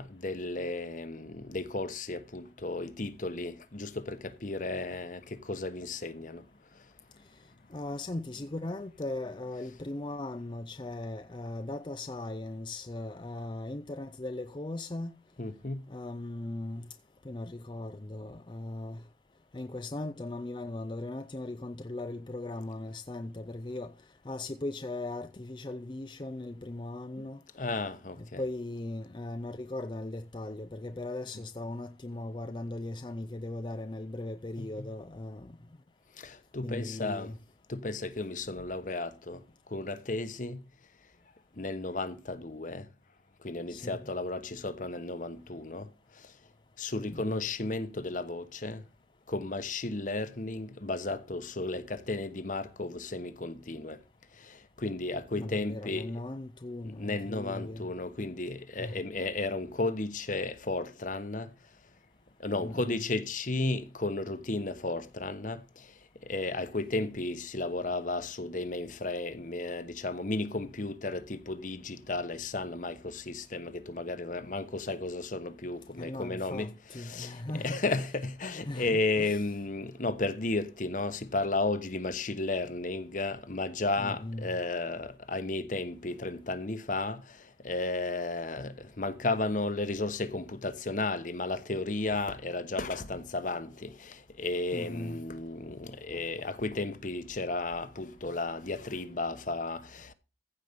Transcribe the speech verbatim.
delle, dei corsi, appunto, i titoli, giusto per capire che cosa vi insegnano? Uh, senti, sicuramente uh, il primo anno c'è uh, Data Science, uh, Internet delle cose, mm-hmm. um, poi non ricordo, uh, in questo momento non mi vengono, dovrei un attimo ricontrollare il programma onestamente, perché io, ah sì, poi c'è Artificial Vision il primo anno, ah, okay. E poi uh, non ricordo nel dettaglio, perché per adesso stavo un attimo guardando gli esami che devo dare nel breve periodo. Uh, tu quindi... pensa... Tu pensa che io mi sono laureato con una tesi nel novantadue, quindi ho iniziato sì. a lavorarci sopra nel novantuno, sul riconoscimento della voce con machine learning basato sulle catene di Markov semicontinue. Quindi a quei ah, tempi, nel novantuno, nel novantuno quindi eh, era un codice Fortran, no, un codice C con routine Fortran. Eh, a quei tempi si lavorava su dei mainframe, eh, diciamo mini computer tipo Digital e Sun Microsystem, che tu magari manco sai cosa sono più come, eh no, come nomi. e, no, per dirti, no, si parla oggi di machine learning, ma già mm-hmm. eh, ai miei tempi, trenta anni fa, eh, mancavano le risorse computazionali, ma la teoria era già abbastanza avanti. E, mm-hmm. e a quei tempi c'era appunto la diatriba fra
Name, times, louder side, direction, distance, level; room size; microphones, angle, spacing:
voice 1, 0.0-6.4 15.4-15.8 27.6-28.4 34.6-34.9 36.2-37.3 37.7-39.4 39.7-40.6 41.6-42.8 43.4-45.9 46.8-48.8 49.3-54.0 54.8-56.1 56.8-61.5 62.4-65.6 66.3-87.2 87.6-100.1, left 2 dB, 45° left, 1.1 m, -34 dB
voice 2, 7.7-15.2 15.9-16.9 17.2-19.0 19.5-23.9 24.2-27.4 28.2-35.6 36.6-37.4 43.7-44.0 47.0-47.4 55.4-57.9 58.8-59.0 62.6-63.0 76.0-78.0 78.6-79.4 84.0-84.6 94.7-95.2, left 2 dB, 25° left, 0.5 m, -38 dB
15.0 x 5.1 x 6.7 m
head